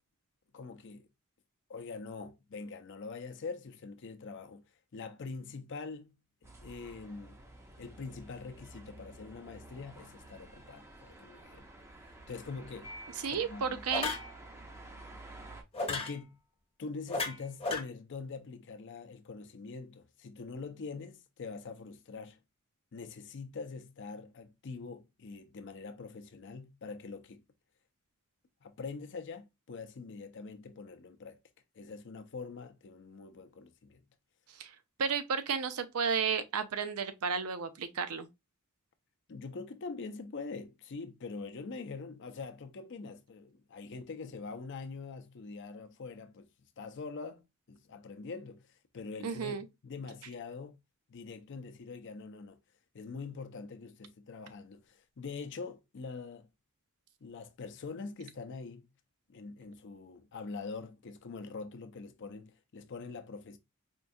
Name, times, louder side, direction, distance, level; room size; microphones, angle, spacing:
voice 1, 0.5-1.1 1.7-4.6 4.9-6.1 6.4-7.4 7.8-11.7 12.0-12.9 13.3-14.0 15.9-16.3 16.8-22.4 22.9-27.4 28.6-31.4 31.7-34.0 39.3-46.5 46.8-50.8 51.1-52.6 52.9-56.5 57.2-58.9 59.3-63.6, left 4 dB, 55° left, 0.5 m, -44 dB
sound 1, 6.4-15.6, right 2 dB, 10° right, 0.5 m, -52 dB
sound 2, 12.8-13.1 13.9-14.3 15.7-16.1 17.1-17.8, left 3 dB, 25° left, 0.8 m, -34 dB
voice 2, 13.2-14.1 34.6-34.7 35.0-38.3 49.2-49.6, right 6 dB, 75° right, 0.5 m, -32 dB
4.5 x 2.3 x 2.6 m
head